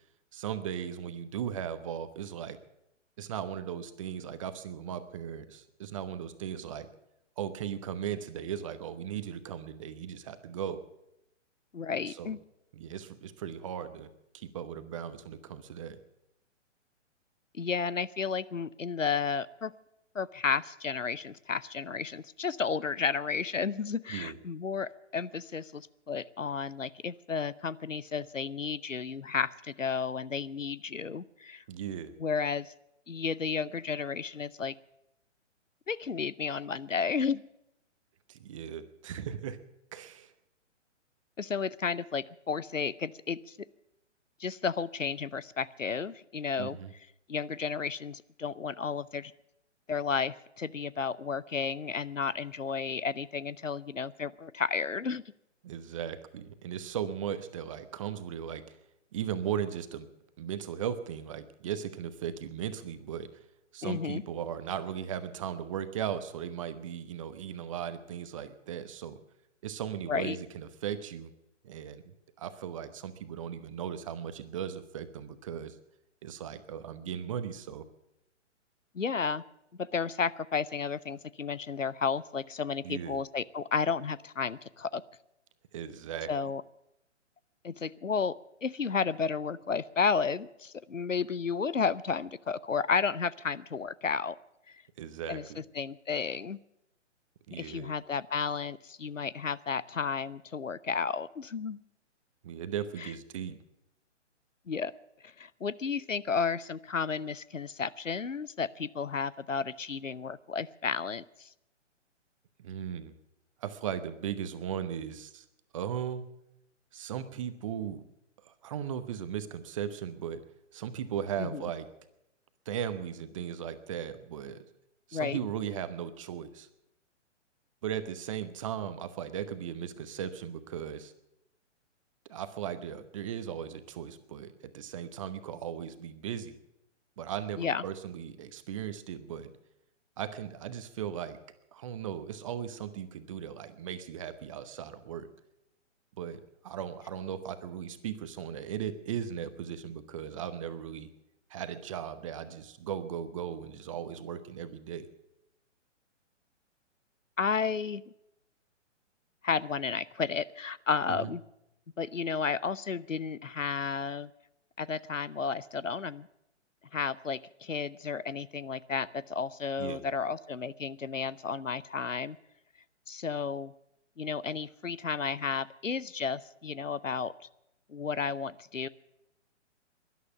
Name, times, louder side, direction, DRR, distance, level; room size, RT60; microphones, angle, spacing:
voice 1, 0.3-2.6 3.2-6.9 7.4-10.8 12.1-12.4 12.7-14.1 14.3-16.0 24.1-24.4 31.7-32.1 38.3-39.6 39.9-40.3 46.6-46.9 55.6-58.6 59.1-60.1 60.4-63.3 63.7-69.2 69.6-71.3 71.6-72.0 72.4-75.8 76.2-77.8 82.8-83.2 85.7-86.5 95.0-95.6 97.5-97.9 102.4-103.6 112.6-113.2 113.6-115.4 115.7-116.2 116.9-118.0 118.4-120.4 120.7-121.9 122.7-124.6 125.1-126.7 127.8-131.1 132.3-136.6 137.2-139.5 140.2-141.4 141.7-145.3 146.2-151.1 151.5-155.1 161.2-161.3 169.8-170.0, right 9 dB, 25° right, 11 dB, 0.9 m, -37 dB
voice 2, 11.7-12.4 17.5-19.7 20.1-31.6 32.2-32.7 33.1-34.7 35.9-37.4 41.4-43.6 44.4-46.8 47.3-49.3 49.9-55.2 63.8-64.2 70.1-70.4 78.9-79.4 79.8-85.0 86.3-86.6 87.6-88.3 88.6-94.4 95.3-96.6 97.6-101.8 104.7-104.9 105.2-111.5 121.4-121.6 125.1-125.4 137.6-137.8 157.4-158.0 159.4-161.4 162.0-164.3 164.8-166.3 166.9-172.4 173.1-173.7 174.2-177.3 177.9-178.9, left 5 dB, 85° left, 20 dB, 0.7 m, -32 dB
13.0 x 11.5 x 9.9 m, 0.85 s
figure-of-eight pair, 130°, 37 cm